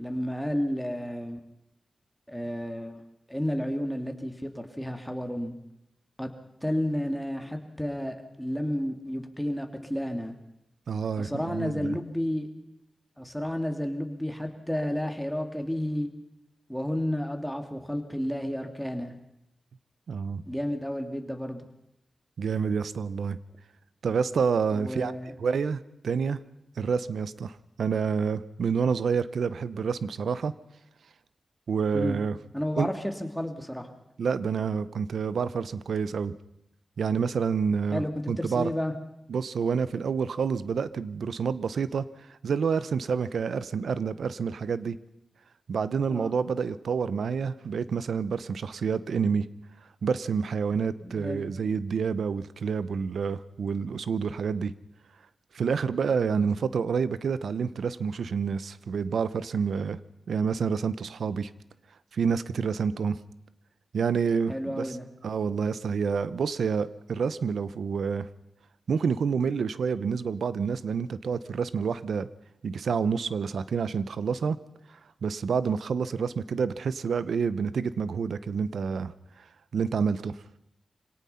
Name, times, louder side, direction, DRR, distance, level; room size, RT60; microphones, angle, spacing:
voice 1, 0.0-1.4 2.3-3.0 3.3-5.6 6.2-6.3 6.6-10.3 11.2-12.5 13.2-16.1 16.7-19.1 20.5-21.7 24.7-25.3 31.9-32.2 32.5-33.9 37.9-38.9 46.1-46.3 51.0-51.5 64.5-65.1, equal, ahead, 5 dB, 2.9 m, -31 dB
voice 2, 10.9-12.0 20.1-20.4 22.4-23.4 24.0-25.1 25.4-26.4 26.8-30.5 31.7-32.4 32.8-32.9 34.2-36.4 37.0-38.7 39.3-42.0 42.4-45.0 45.7-49.5 50.0-54.7 55.5-60.0 60.3-61.5 62.1-63.2 63.9-65.0 65.2-68.3 68.9-72.3 72.6-74.6 74.9-79.1 79.7-80.4, right 6 dB, 85° right, 16 dB, 0.8 m, -28 dB
25.0 x 18.0 x 5.7 m, 0.83 s
cardioid pair, 60°, 0 cm